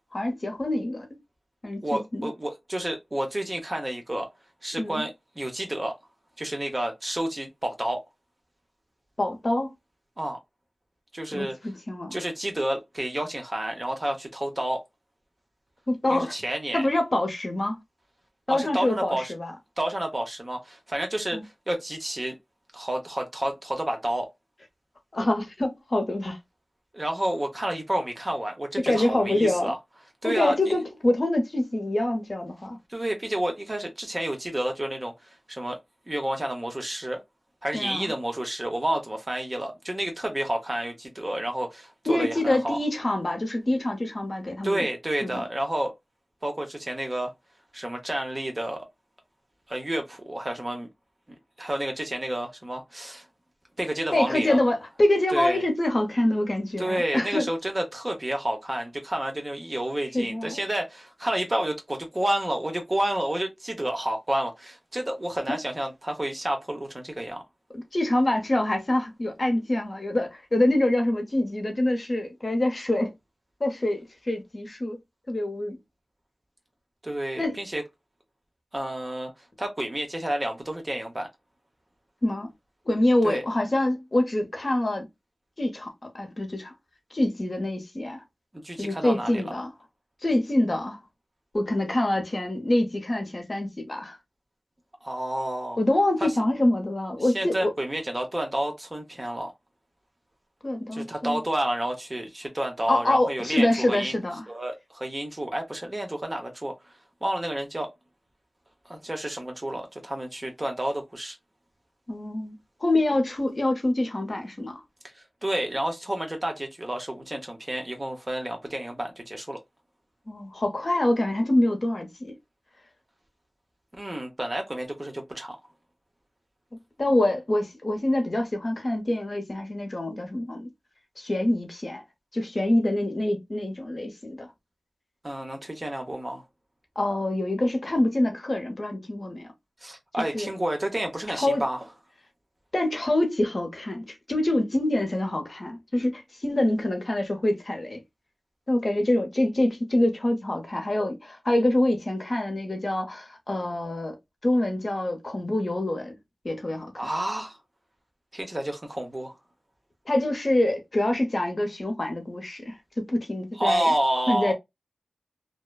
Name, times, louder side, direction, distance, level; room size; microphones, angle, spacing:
voice 1, 0.1-1.1 1.6-2.3 4.7-5.0 9.2-9.7 11.3-12.2 15.9-16.3 16.7-17.8 18.5-19.5 21.3-21.4 25.1-26.4 28.9-29.7 30.2-32.8 37.7-38.1 42.1-44.8 45.2-45.4 54.1-57.5 60.1-60.6 65.5-65.6 67.7-73.1 73.6-75.0 75.3-75.8 77.4-77.6 82.2-82.5 82.9-85.1 85.6-86.7 87.1-88.2 88.8-89.7 90.2-91.0 91.5-94.2 95.8-97.7 100.6-101.4 102.9-104.4 112.1-112.6 112.8-114.8 120.3-122.3 127.0-130.7 131.2-132.0 132.3-134.5 137.0-139.5 140.3-140.5 141.3-141.6 142.7-148.0 148.7-154.2 154.4-156.2 156.4-157.1 160.1-163.9 164.3-164.5, left 1 dB, 50° left, 0.8 m, -25 dB
voice 2, 1.8-4.3 4.6-5.9 6.4-8.0 10.2-10.4 11.1-11.6 12.1-14.8 16.1-16.9 18.5-19.3 19.8-21.4 21.7-22.4 22.7-24.3 26.9-29.8 30.2-30.7 32.9-35.8 36.1-37.2 37.6-42.8 44.6-45.9 46.4-47.3 47.7-48.8 49.7-50.9 51.6-53.2 53.8-54.6 55.3-55.6 56.8-67.4 77.0-77.8 78.7-79.3 79.6-81.3 83.2-83.4 88.5-89.5 95.0-95.8 96.2-96.3 97.2-99.5 100.9-104.2 104.5-106.7 107.2-107.9 108.8-111.4 115.2-119.6 123.9-125.6 135.2-136.4 139.8-141.8 157.0-157.6 158.3-159.3 163.6-164.5, right 1 dB, 35° right, 0.8 m, -30 dB
2.7 x 2.1 x 2.3 m
wide cardioid pair, 55°, 0 cm